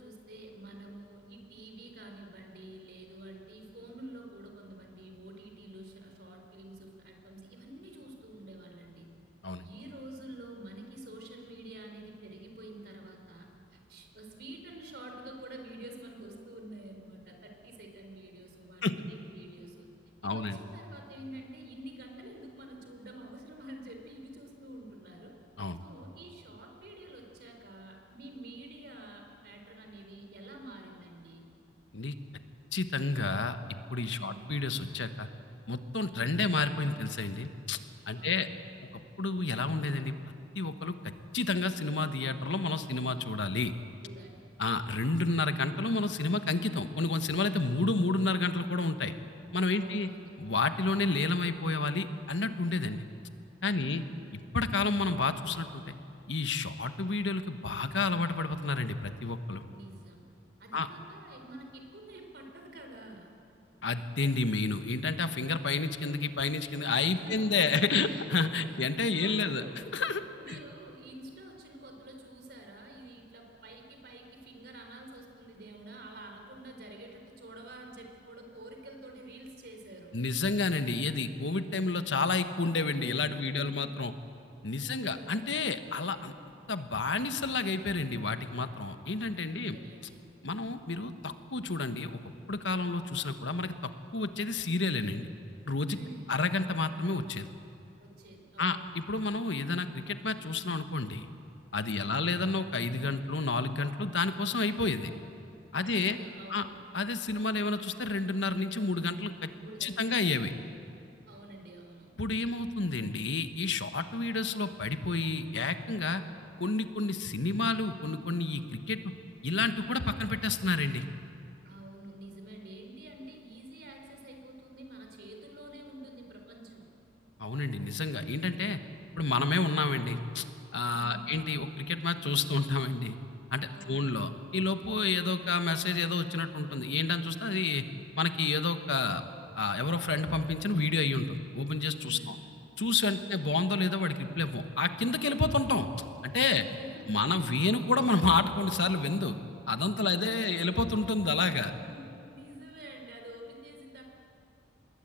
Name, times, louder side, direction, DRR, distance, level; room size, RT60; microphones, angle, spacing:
voice 1, 0.0-9.1 9.6-19.9 20.2-25.4 25.8-31.4 34.1-34.5 38.1-38.6 44.0-44.4 49.7-50.3 53.7-54.2 59.7-60.3 60.6-63.3 67.1-68.8 69.1-69.8 70.4-80.1 83.3-84.0 84.8-85.3 89.5-90.3 95.9-96.3 98.0-98.9 101.9-102.3 105.8-106.8 109.6-110.2 111.3-112.2 121.6-126.9 130.9-131.3 133.7-134.1 142.0-142.5 146.5-147.2 149.9-150.8 151.7-154.0, right 1 dB, 60° right, 4 dB, 4.0 m, -48 dB
voice 2, 20.2-20.6 25.6-25.8 31.9-32.1 32.7-33.6 33.9-35.3 35.7-37.8 38.1-38.5 39.2-41.0 41.3-43.7 44.6-49.1 49.5-50.1 50.4-53.0 53.6-54.0 54.5-55.9 56.3-59.6 60.7-60.9 63.8-69.6 69.9-70.2 70.5-70.6 80.1-84.1 84.6-86.3 86.7-89.8 90.4-92.2 92.5-95.3 95.6-96.0 96.3-97.5 98.6-101.3 101.7-105.1 105.7-106.2 106.5-106.7 106.9-109.5 109.8-110.5 112.2-116.2 116.6-119.1 119.4-121.0 127.4-128.8 129.2-130.5 130.7-133.2 133.5-137.8 138.2-139.2 139.5-142.3 142.8-145.9 146.2-146.6 147.1-149.4 149.7-151.7, left 3 dB, 80° left, 10 dB, 1.2 m, -30 dB
26.5 x 21.0 x 8.9 m, 2.6 s
head